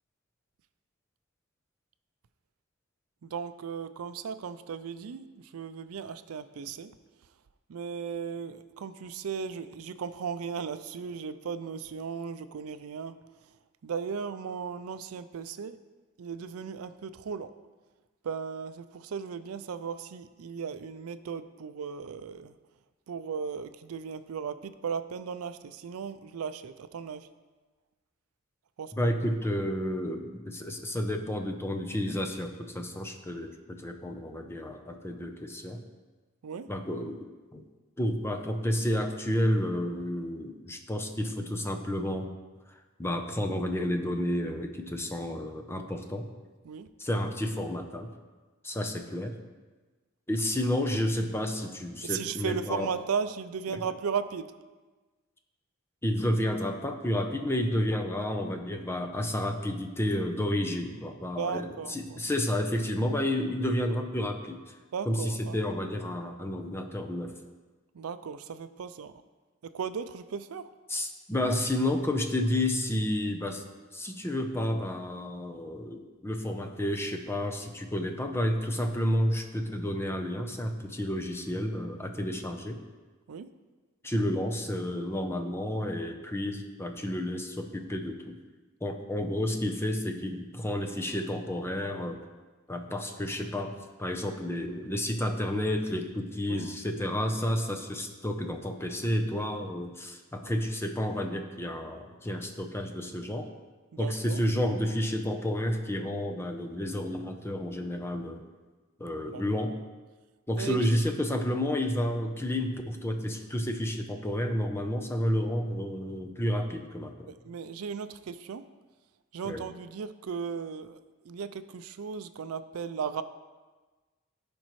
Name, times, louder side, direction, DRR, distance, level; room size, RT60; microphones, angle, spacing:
voice 1, 3.2-5.3 5.5-6.9 7.7-13.1 13.8-15.8 16.2-17.5 18.2-22.5 23.1-27.3 28.8-29.1 36.4-36.7 46.6-46.9 52.0-54.5 61.4-62.2 64.9-65.6 67.9-69.1 69.7-70.6 83.3-83.5 96.5-97.0 100.4-100.5 103.9-104.4 109.3-109.4 110.6-110.8 117.4-118.6 119.3-121.0 121.2-123.2, right 6 dB, 90° right, 12 dB, 0.4 m, -36 dB
voice 2, 28.9-35.8 36.7-37.3 37.5-37.6 38.0-42.3 43.0-46.3 47.0-48.1 48.6-49.4 50.3-52.9 53.7-53.8 56.0-64.6 65.0-67.4 70.9-73.6 73.9-82.8 84.0-88.4 88.8-92.2 92.7-103.5 104.0-108.4 109.0-109.8 110.5-117.3 119.4-119.6, left 1 dB, 10° left, 4 dB, 0.7 m, -31 dB
14.5 x 5.2 x 3.1 m, 1.3 s
head